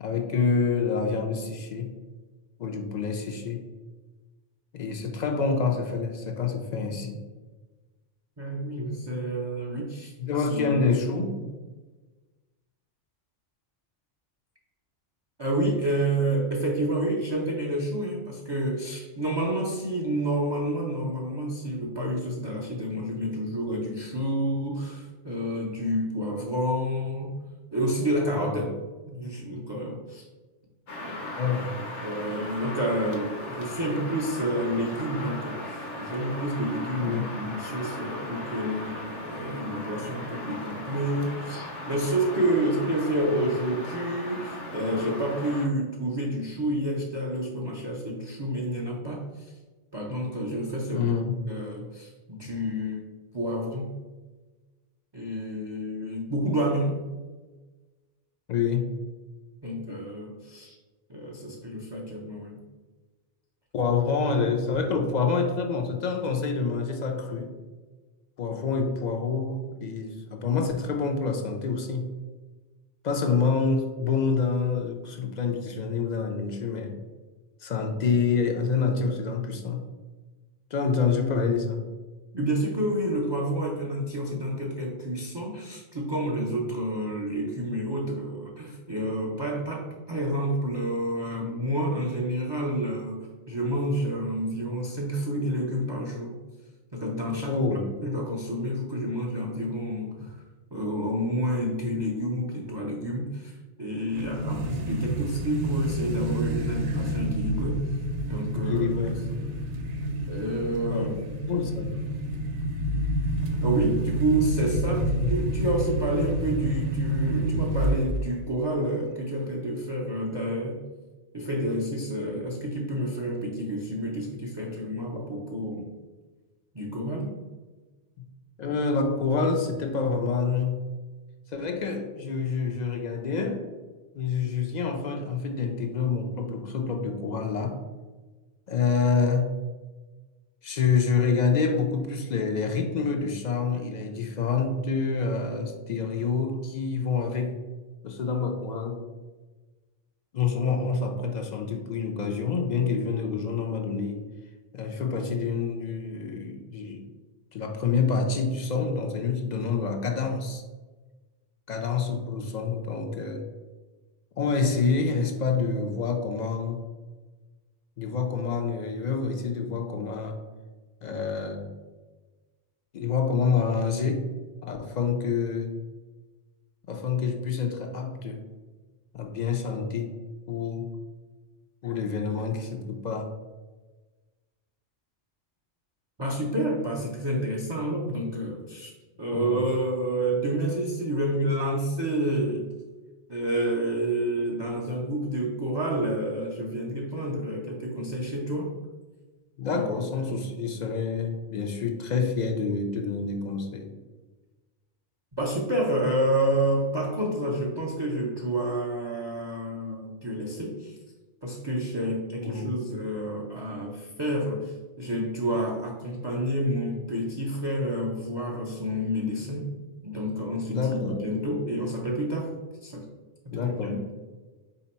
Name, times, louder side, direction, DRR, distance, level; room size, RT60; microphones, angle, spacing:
voice 1, 0.0-1.9 2.6-3.6 4.7-7.2 10.2-11.4 28.4-28.7 31.4-31.7 33.6-33.7 37.0-37.3 50.9-51.4 58.5-58.9 63.7-67.5 68.4-72.1 73.0-77.0 77.6-79.8 80.7-81.9 97.5-97.9 108.5-109.2 110.9-111.1 111.5-111.9 115.0-115.5 128.6-130.8 131.5-133.6 134.1-137.8 138.7-139.5 140.6-147.5 148.0-149.0 150.3-154.2 154.7-157.1 157.5-160.6 161.7-163.4 164.4-166.8 168.0-170.4 171.0-171.7 172.9-174.2 174.6-175.7 176.9-178.4 179.1-180.1 180.5-180.9 181.8-183.3 189.3-189.7 199.6-203.9 212.4-212.7 220.7-221.2 223.5-224.0, left 5 dB, 60° left, 4 dB, 0.4 m, -27 dB
voice 2, 8.4-10.1 10.5-10.9 11.2-11.5 15.4-27.4 27.7-28.8 29.1-30.3 31.0-31.2 32.0-49.5 49.9-51.1 51.5-53.0 53.3-53.9 55.1-57.0 59.6-60.8 61.1-62.6 82.3-96.4 96.9-97.6 98.0-100.4 100.7-103.5 103.8-107.8 108.2-108.9 109.3-109.4 110.3-111.2 113.6-120.8 121.3-125.9 126.7-127.3 186.2-188.9 189.2-192.7 193.3-198.7 199.7-199.8 200.2-200.3 205.4-210.9 211.4-219.7 220.0-222.5 222.8-223.0 223.6-224.0, right 1 dB, 40° right, -1 dB, 0.3 m, -29 dB
sound 1, 30.9-45.7, left 1 dB, 80° left, 1.1 m, -38 dB
sound 2, 104.1-118.4, right 1 dB, 75° right, 0.9 m, -29 dB
4.3 x 2.8 x 4.1 m, 1.3 s
omnidirectional pair, 1.2 m